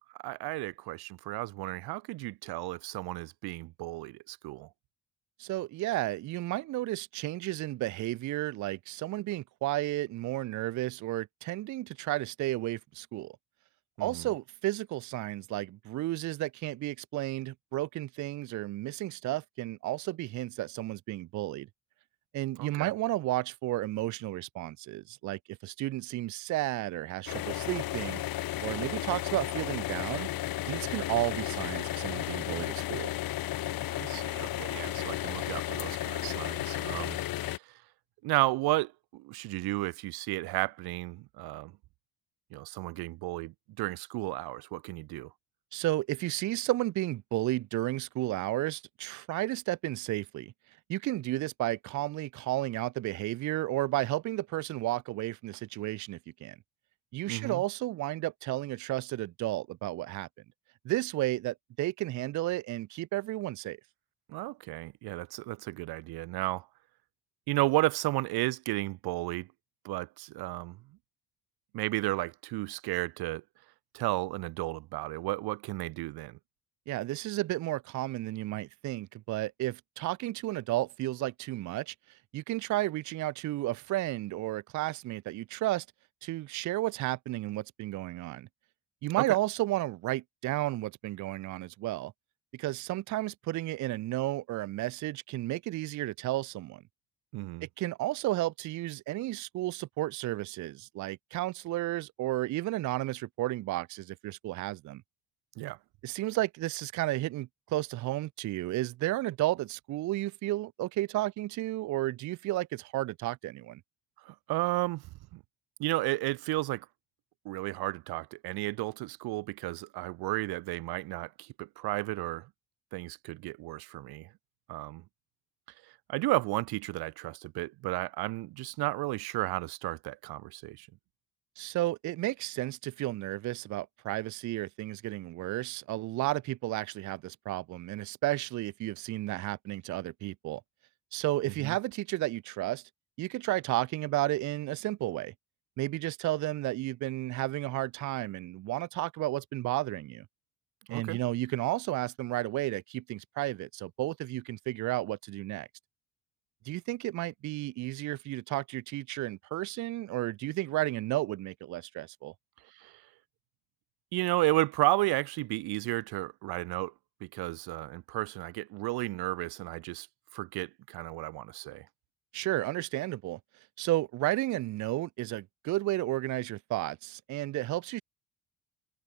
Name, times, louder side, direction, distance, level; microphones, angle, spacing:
voice 1, 0.2-4.7 14.0-14.3 22.6-22.9 33.9-37.2 37.4-37.7 38.2-41.7 42.5-45.3 57.3-57.6 64.3-66.7 67.5-69.5 69.8-70.8 71.7-73.4 73.9-76.4 97.3-97.7 105.6-105.8 114.2-115.1 115.3-115.4 115.8-116.9 117.4-122.5 122.9-124.3 124.7-125.0 126.1-130.9 141.6-141.8 150.9-151.2 162.8-162.9 164.1-166.9 167.2-170.1 170.3-171.9, right 19 dB, 90° right, 0.9 m, -33 dB
voice 2, 5.4-13.3 14.0-21.7 22.3-28.2 28.6-30.3 30.7-33.1 45.7-50.5 50.9-56.6 57.1-60.3 60.8-63.8 76.9-85.9 86.2-88.5 89.0-92.1 92.5-96.8 97.8-105.0 106.0-113.8 131.6-140.6 141.1-142.8 143.2-145.3 145.8-150.2 150.9-155.7 156.7-162.3 172.3-173.4 173.8-178.0, right 16 dB, 55° right, 0.4 m, -32 dB
sound 1, 27.3-37.6, left 14 dB, 65° left, 1.3 m, -34 dB
cardioid pair, 125°, 37 cm